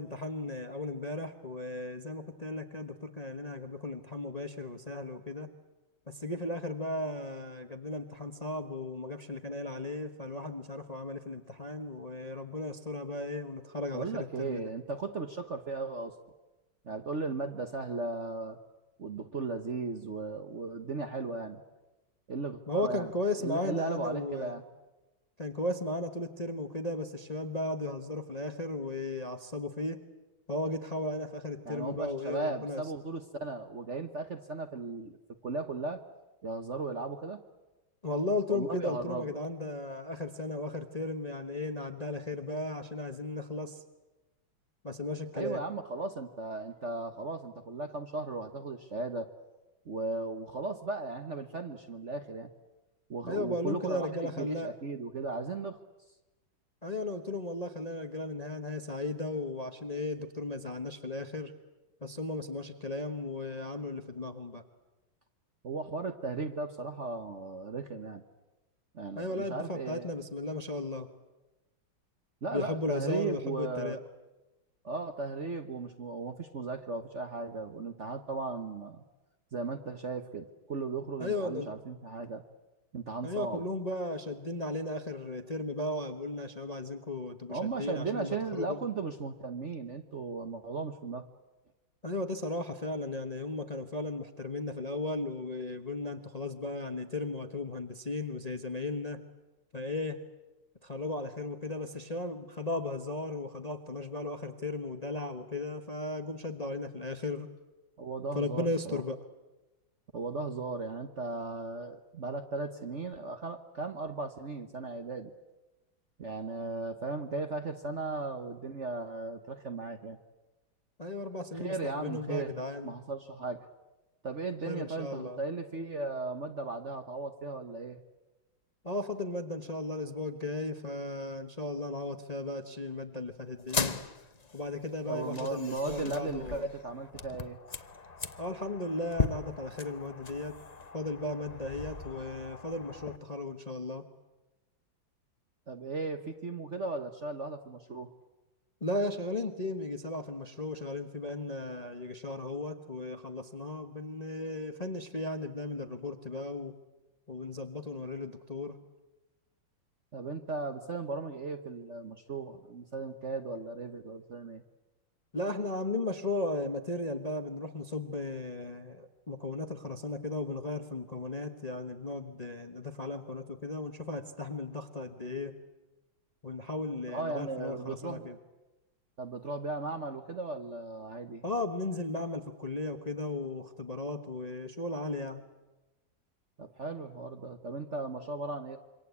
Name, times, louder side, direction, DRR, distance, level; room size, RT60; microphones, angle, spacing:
voice 1, 0.0-5.5 6.1-14.7 22.7-24.6 25.4-30.0 30.5-32.8 38.0-43.8 44.8-45.6 53.3-54.7 56.8-61.5 62.0-64.6 69.1-71.1 72.5-74.0 81.2-81.7 83.2-88.8 92.0-99.2 99.7-100.2 100.8-107.5 108.3-109.2 121.0-122.9 124.7-125.4 128.8-134.0 134.5-136.7 138.4-140.6 140.9-144.1 148.8-156.8 157.3-158.8 165.3-175.6 176.4-178.4 181.4-185.4, left 2 dB, 25° left, 7 dB, 1.0 m, -36 dB
voice 2, 13.9-16.2 16.8-18.6 19.0-21.6 22.3-23.1 23.4-24.6 31.6-36.0 36.4-37.4 38.5-39.4 45.3-49.3 49.8-52.5 53.1-55.8 65.6-68.2 68.9-70.1 72.4-74.0 74.8-79.0 79.5-82.4 82.9-83.7 87.5-91.2 108.0-109.0 110.1-115.3 116.2-120.2 121.5-122.5 122.8-123.7 124.2-128.0 135.1-137.6 145.7-148.1 160.1-164.6 177.1-178.3 179.2-181.4 186.6-188.8, right 3 dB, 45° right, 7 dB, 1.1 m, -36 dB
sound 1, 133.6-143.2, left 4 dB, 65° left, 0.4 m, -38 dB
27.0 x 24.0 x 8.4 m, 1.1 s
omnidirectional pair, 2.3 m